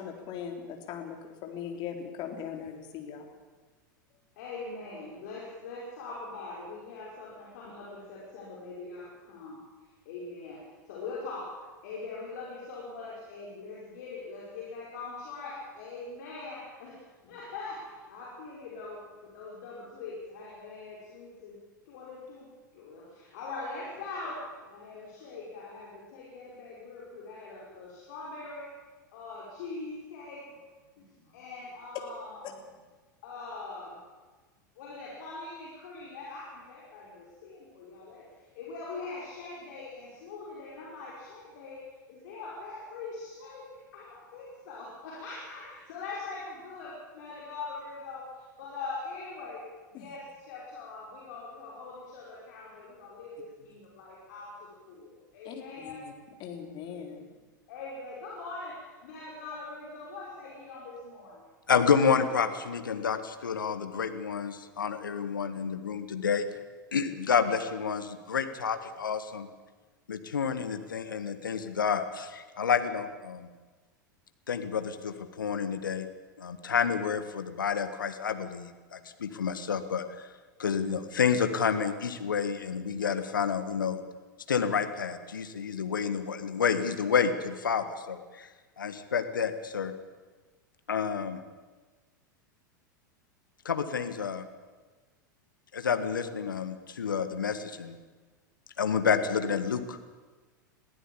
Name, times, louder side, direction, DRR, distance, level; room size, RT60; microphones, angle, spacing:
voice 1, 0.0-3.3 32.4-32.5 49.9-50.1 55.4-56.1 56.4-57.3, left 7 dB, 45° left, 4 dB, 3.7 m, -40 dB
voice 2, 4.4-9.6 10.1-21.6 21.9-28.7 29.1-30.6 31.0-32.6 33.2-34.0 34.8-38.2 38.5-56.0 57.1-57.2 57.7-61.4, left 3 dB, 60° left, -4 dB, 5.4 m, -42 dB
voice 3, 61.7-66.5 66.9-69.5 70.1-73.5 74.5-76.1 76.4-80.3 80.6-84.0 84.5-88.5 88.8-89.9 90.9-91.4 93.6-94.5 95.7-98.0 98.8-100.0, left 6 dB, 80° left, 9 dB, 1.7 m, -29 dB
21.5 x 15.5 x 8.6 m, 1.3 s
figure-of-eight pair, 90°, 11 cm